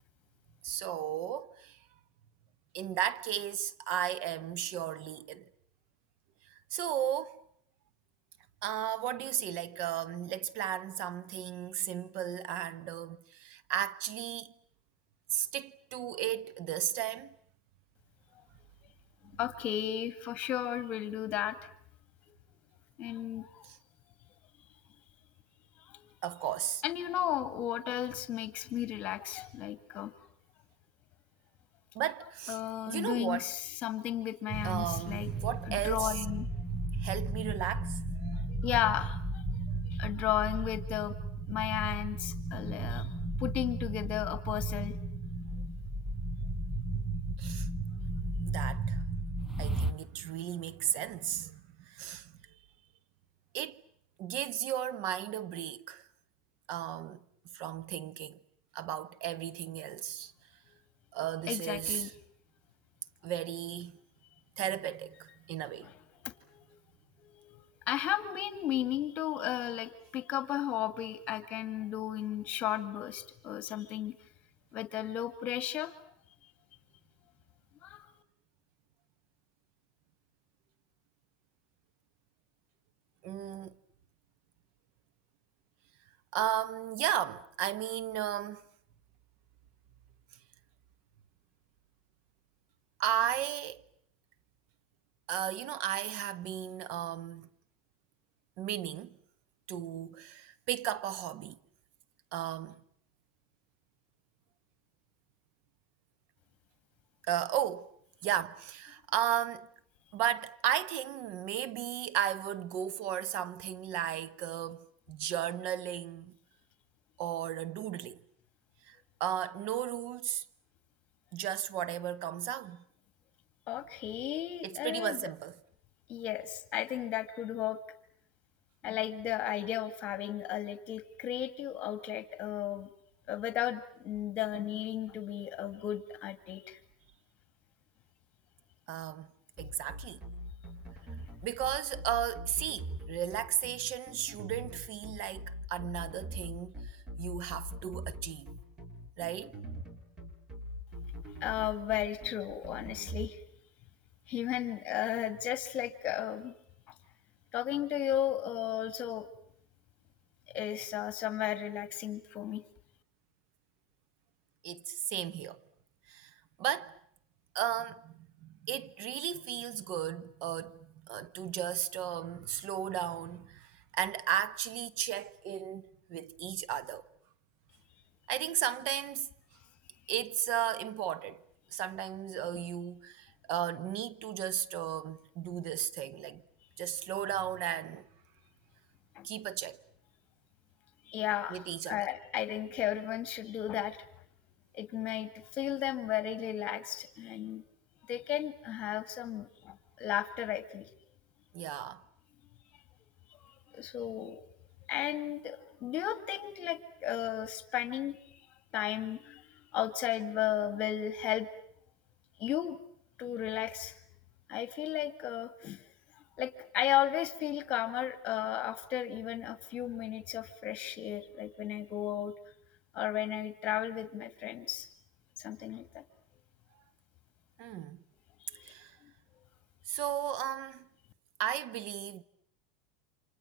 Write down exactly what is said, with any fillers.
So, in that case, I am surely in. So, uh, what do you say? Like, um, let's plan something simple and um, actually stick to it this time. Okay, for sure, we'll do that. And Of course. and you know what else makes me relax? Like uh, But uh, you know doing what? something with my hands, Um, like what else drawing. helped me relax? Yeah, uh, drawing with uh, my hands, uh, like, putting together a puzzle. That I think it really makes sense. It gives your mind a break um, from thinking about everything else. Uh, this is Exactly. very therapeutic in a way. I have been meaning to uh, like pick up a hobby I can do in short burst or something with a low pressure. Um, yeah, I mean, um, I, uh, you know, I have been um, meaning to pick up a hobby. Um, uh, oh, yeah. Um, but I think maybe I would go for something like uh, journaling or doodling. Uh, no rules, just whatever comes out. Okay. It's pretty much Uh, simple. yes, I think that could work. I like the idea of having a little creative outlet uh, without the needing to be a good at it. Um, exactly. Because, uh, see, relaxation shouldn't feel like another thing you have to achieve, right? Uh, very true, honestly. Even uh, just like um talking to you uh, also is uh, somewhere relaxing for me. It's same here. But um, it really feels good uh, uh, to just um, slow down and actually check in with each other. I think sometimes it's uh, important. Sometimes uh, you uh, need to just um, do this thing, like just slow down and keep a check Yeah, with each other. I, I think everyone should do that. It might feel them very relaxed and they can have some laughter, I feel. Yeah. So, and do you think like uh, spending time outside uh, will help you to relax? I feel like uh, like I always feel calmer uh, after even a few minutes of fresh air, like when I go out or when I travel with my friends, something like that. So um, I believe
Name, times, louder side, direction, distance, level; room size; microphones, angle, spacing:
voice 1, 0.6-1.8 2.7-5.5 6.5-7.4 8.6-14.5 15.3-17.3 23.6-23.8 26.2-26.8 31.9-32.6 32.9-33.5 34.6-36.2 37.0-38.4 47.4-47.7 48.5-49.2 49.6-52.3 53.5-53.8 54.2-56.0 56.7-57.2 57.5-58.4 58.7-60.3 61.1-62.1 63.2-64.0 64.6-65.9 83.2-83.8 86.3-88.6 93.0-93.8 95.3-97.5 98.6-99.2 99.7-101.6 102.3-102.8 107.3-107.9 108.2-109.7 110.1-116.3 117.2-118.2 118.9-120.4 121.3-122.8 124.6-125.6 138.9-139.3 139.6-140.2 141.4-148.5 149.2-149.5 164.6-165.6 166.1-166.9 167.5-177.1 178.3-179.3 180.1-181.4 181.7-186.4 186.8-188.1 189.2-189.8 191.5-192.0 201.5-202.0 227.6-228.0 228.6-229.0 229.9-230.9 231.4-232.2, right 11 dB, 60° right, 1.3 m, -35 dB
voice 2, 19.3-21.7 23.0-23.6 25.8-26.0 26.8-30.1 32.5-35.3 35.7-36.5 38.5-39.4 39.9-41.2 41.5-43.1 43.4-45.0 61.5-62.1 65.8-65.9 66.2-66.6 67.2-74.1 74.7-75.9 77.8-78.1 123.7-125.2 126.1-127.8 128.8-132.9 133.3-136.8 151.4-153.4 154.3-156.5 157.5-159.3 160.5-162.6 189.2-189.3 191.1-194.0 194.7-197.6 198.0-200.9 203.4-204.4 204.9-208.5 208.7-209.5 209.7-211.5 212.4-212.8 213.2-214.0 214.5-215.8 216.4-222.3 222.9-224.9 225.4-226.0 228.5-228.7, left 12 dB, 40° left, 2.1 m, -34 dB
sound 1, 34.5-49.9, right 2 dB, 5° right, 1.8 m, -35 dB
sound 2, 139.6-153.3, equal, 20° right, 7.0 m, -42 dB
29.0 x 26.5 x 7.6 m
supercardioid pair, 125°, 4 cm